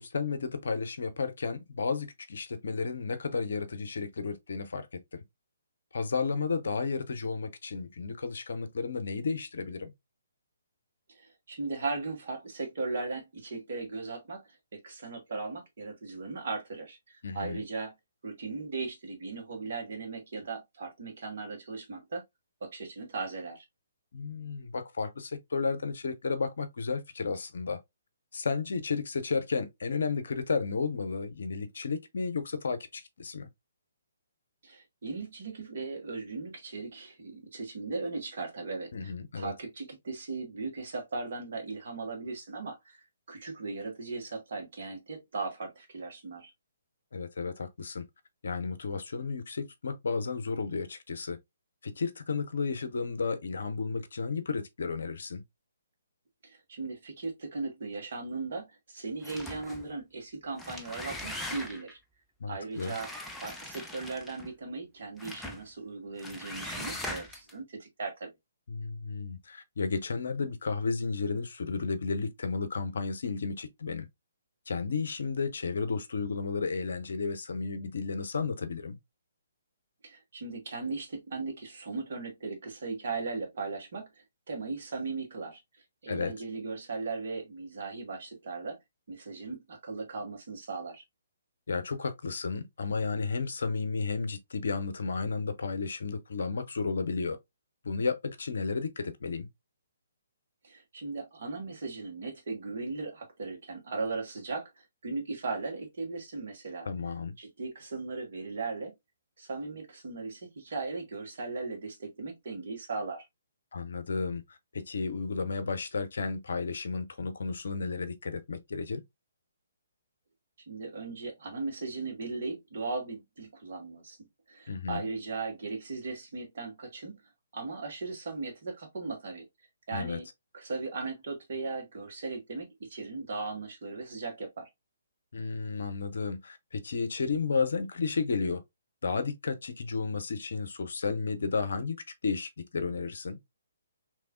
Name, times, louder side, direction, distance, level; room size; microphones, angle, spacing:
voice 1, 0.0-5.2 5.9-9.9 17.2-17.6 24.1-27.8 28.3-33.5 38.9-39.5 47.1-48.0 48.4-51.4 51.8-55.4 62.4-62.9 68.7-74.1 74.7-79.0 86.1-86.3 91.7-97.4 97.8-99.5 106.9-107.3 113.7-119.0 124.7-125.0 129.9-130.2 135.3-138.6 139.0-143.4, left 4 dB, 60° left, 0.6 m, -33 dB
voice 2, 11.1-14.4 14.7-17.9 18.2-22.2 22.6-23.6 34.6-46.5 56.4-62.0 62.5-63.1 63.4-68.3 80.0-85.6 86.0-88.8 89.1-91.0 100.6-106.9 107.4-108.9 109.4-113.3 120.7-124.2 124.5-127.2 127.5-129.5 129.9-130.3 130.5-134.7, right 3 dB, 50° right, 1.3 m, -37 dB
sound 1, 59.2-59.9 60.5-61.9 62.8-64.5 65.2-65.6 66.2-67.5, left 1 dB, 5° left, 0.5 m, -40 dB
3.4 x 3.1 x 2.4 m
figure-of-eight pair, 130°, 0 cm